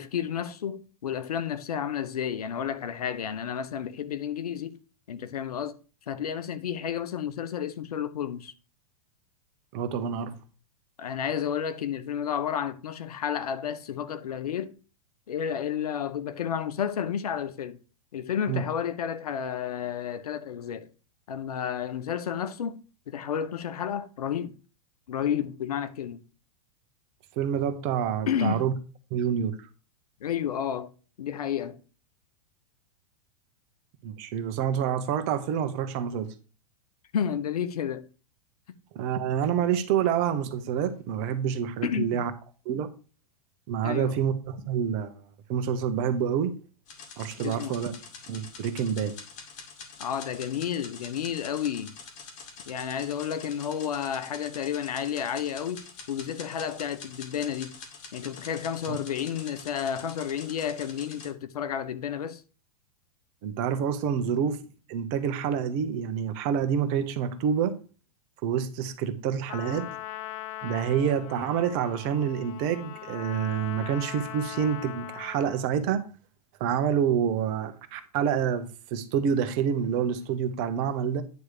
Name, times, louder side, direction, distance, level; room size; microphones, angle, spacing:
voice 1, 0.0-4.8 5.1-5.8 6.1-8.5 11.0-14.7 15.3-17.8 18.1-20.9 21.3-24.5 25.1-26.2 28.3-28.6 30.2-30.9 31.2-31.8 37.1-38.1 41.8-42.2 43.8-44.2 47.4-47.9 50.0-52.0 52.7-57.7 58.1-62.4 64.1-64.3, left 8 dB, 80° left, 0.9 m, -31 dB
voice 2, 9.7-10.3 18.5-18.6 27.4-28.7 29.1-29.5 34.0-36.3 38.9-42.3 42.6-42.9 43.7-45.2 45.5-46.5 47.2-47.9 48.3-49.1 58.9-59.0 63.4-64.6 64.9-67.7 68.4-69.9 70.6-76.0 76.6-81.2, right 8 dB, 50° right, 1.3 m, -27 dB
sound 1, 46.9-61.3, left 5 dB, 40° left, 2.1 m, -46 dB
Trumpet, 69.5-75.7, left 14 dB, 60° left, 0.6 m, -40 dB
9.5 x 3.3 x 6.6 m
hypercardioid pair, 115°, 19 cm